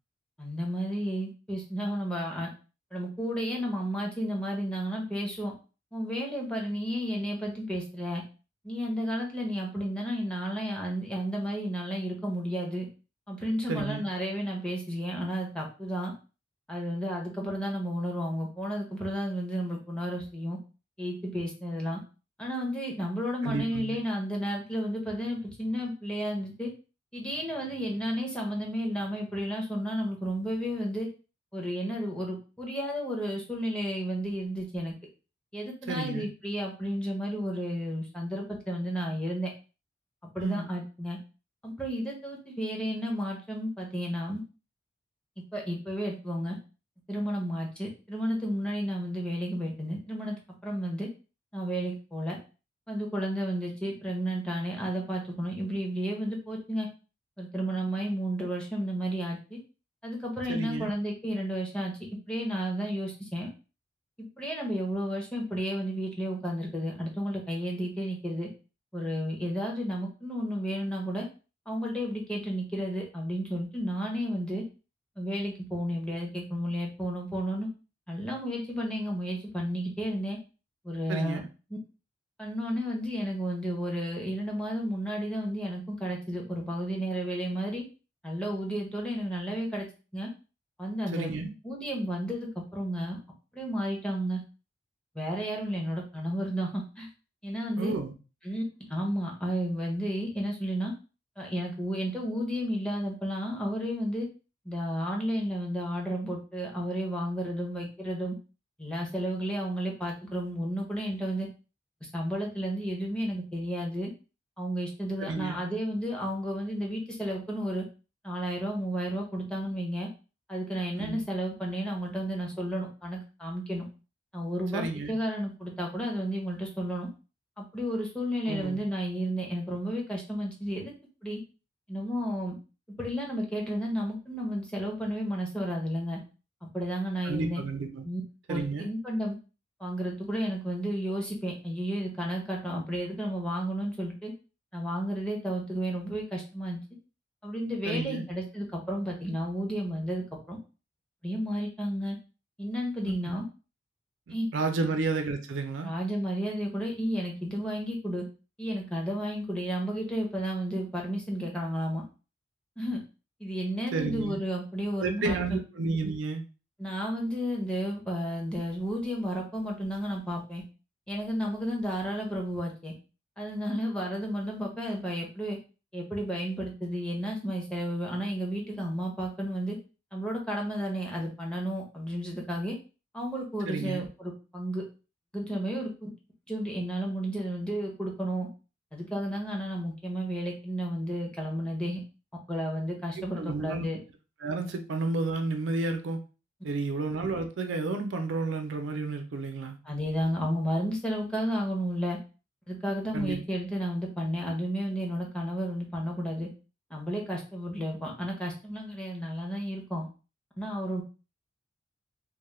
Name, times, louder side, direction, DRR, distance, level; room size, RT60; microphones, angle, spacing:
voice 1, 0.4-2.5 2.9-5.5 5.9-8.2 8.6-12.9 13.3-16.1 16.7-20.6 21.0-22.0 22.4-26.7 27.1-31.1 31.5-34.9 35.5-39.5 40.3-41.2 41.6-44.4 45.5-46.6 47.1-50.4 50.6-51.1 51.5-52.4 52.9-56.9 57.4-59.6 60.0-61.9 62.3-63.5 64.2-68.5 68.9-71.3 71.7-74.6 75.2-77.7 78.1-80.4 80.8-81.4 82.4-87.8 88.2-89.9 90.1-90.3 90.8-91.4 91.6-93.2 93.5-94.4 95.1-97.1 97.4-97.9 98.4-100.9 101.4-104.3 104.6-108.3 108.8-111.5 112.0-114.1 114.6-117.8 118.2-120.1 120.5-123.8 124.3-127.1 127.6-130.9 131.2-131.4 131.9-132.5 133.0-136.2 136.6-137.6 138.0-138.2 138.5-139.4 139.8-144.3 144.7-146.8 147.4-150.6 151.2-152.2 152.6-153.4 154.3-154.5 154.8-154.9 155.8-158.3 158.6-162.0 162.8-163.0 163.4-165.6 166.8-170.6 171.1-172.9 173.4-175.6 175.9-179.8 180.1-182.8 183.1-184.8 185.3-186.1 186.5-188.5 188.9-192.0 192.5-194.0 199.8-202.2 202.7-206.5 206.9-210.1 210.6-211.0, equal, 5° left, -2 dB, 0.6 m, -32 dB
voice 2, 13.7-14.0 23.4-24.0 35.9-36.3 40.4-40.7 60.5-60.9 81.1-81.4 91.1-91.5 97.8-98.1 115.2-115.6 120.9-121.2 124.7-125.1 128.5-128.8 137.2-138.0 138.5-138.9 147.8-148.3 153.1-153.2 154.5-155.9 163.9-164.4 165.0-166.4 183.6-184.1 193.2-193.9 194.4-196.2 196.6-199.8 203.1-203.4, right 3 dB, 75° right, 6 dB, 0.4 m, -31 dB
2.2 x 2.0 x 3.0 m, 0.33 s
head